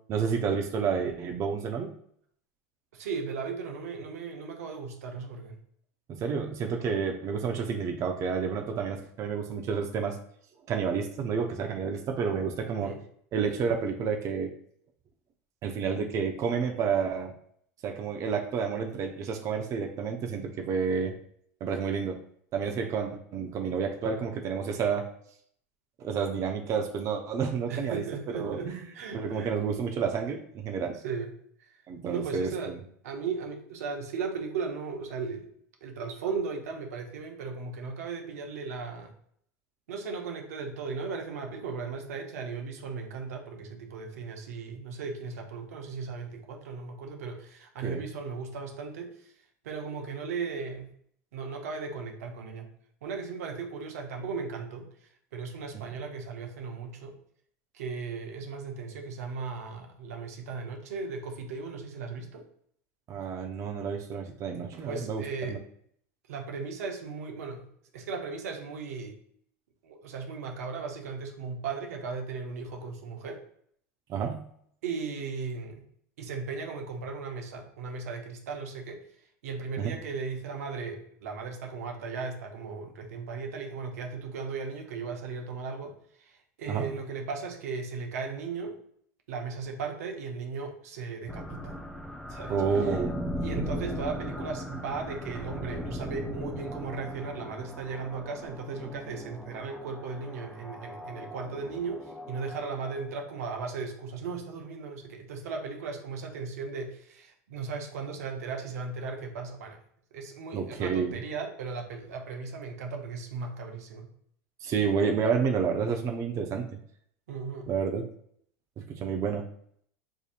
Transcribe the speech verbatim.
No sé si te has visto la de Bones and All. Sí, me la vi, pero no me, no me, no me acaba de gustar, no sé por qué. En serio, siento que me gusta mucho el significado que da. De pronto también es que a mí me gustan mucho esos temas canibalistas. No digo que sea canibalista, pero me gusta como ¿Mm? el hecho de la película de que al final de que cómeme para. O sea, como el acto de amor entre ellos es comerse directamente. Siento que fue. Me parece muy lindo. También es que con, con mi novia actual, como que tenemos esa, esas dinámicas, pues no, no, no canibalistas, pero, pero como que nos gusta mucho la sangre en general. Sí. No, pues Entonces, esa, a mí, a mí, o sea, en sí la película no, o sea, el, el trasfondo y tal me pareció bien, pero como que no acabé de pillarle la... No sé, no conecté del todo y no me parece mala película, porque además está hecha a nivel visual, me encanta, porque ese tipo de cine así, no sé de quién es la productora, no sé si es A veinticuatro, no me acuerdo, pero a nivel que, visual me gusta bastante, pero como que no le, no, no acabé de conectar con ella. Una que sí me pareció curiosa, tampoco me encantó, pero es una española que salió hace no mucho, que es más de tensión, que se llama La mesita de noche, de Coffee Table, no sé si la has visto. ah, no, no la he visto la visita de noche, me voy a Pues buscarla. eh, la premisa es muy, bueno, es que la premisa es muy, o sea, es muy macabra, básicamente es como un padre que acaba de tener un hijo con su mujer Ajá. y, y se empeña como en comprar una mesa, una mesa de cristal, no sé qué, y el primer día que Ujú. le dice a la madre, la madre está como harta ya, está como recién parida y tal, y dice, bueno, quédate tú quedando ya al niño que yo voy a salir a tomar algo. Eh, Ajá. lo que le pasa es que se le cae el niño, la mesa se parte y el niño se decapita, ¿sabes? Oh. Y entonces toda la película va de que el hombre no sabe muy bien cómo reaccionar, la madre está llegando a casa, entonces lo que hace es encerrar el cuerpo del niño en, en- en el cuarto del niño y no dejar a la madre entrar como a base de excusas, no, está durmiendo, no sé qué. Entonces toda la película es como esa tensión de no sabes cuándo se va a enterar, si se va a enterar, qué pasa. Bueno, es, muy, es Ok. una tontería, pero la, pe- la premisa me encanta porque es macabrísima. Sí, voy, voy a ver, mira, la verdad, esa es una muy interesante, Ujú. la verdad. Se escucha muy buena.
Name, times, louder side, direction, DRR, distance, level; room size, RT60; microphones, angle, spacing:
voice 1, 0.1-1.9 6.1-10.2 10.7-12.9 13.3-14.5 15.6-17.3 17.8-21.1 21.6-22.2 22.5-25.0 26.0-28.8 29.1-31.0 31.9-32.8 47.8-48.0 63.1-65.6 74.1-74.4 79.8-79.9 86.7-86.9 92.5-93.2 110.5-111.2 114.6-116.7 117.7-118.1 118.8-119.5, right 6 dB, 40° right, 3 dB, 0.5 m, -30 dB
voice 2, 2.9-5.6 12.8-13.0 27.7-29.5 31.0-31.3 31.6-31.8 32.1-32.8 33.0-35.5 35.8-39.1 39.9-49.3 49.6-50.9 51.3-52.7 53.0-57.2 57.7-62.4 64.9-65.6 66.3-67.6 67.9-69.2 69.8-73.4 74.8-75.8 76.2-88.8 89.3-91.8 92.3-93.0 93.4-109.8 110.1-114.1 117.3-117.7, right 4 dB, 80° right, 3 dB, 0.8 m, -37 dB
sound 1, 91.3-103.2, equal, 5° left, 0.5 m, -38 dB
4.8 x 2.7 x 2.4 m, 0.65 s
hypercardioid pair, 100°, 8 cm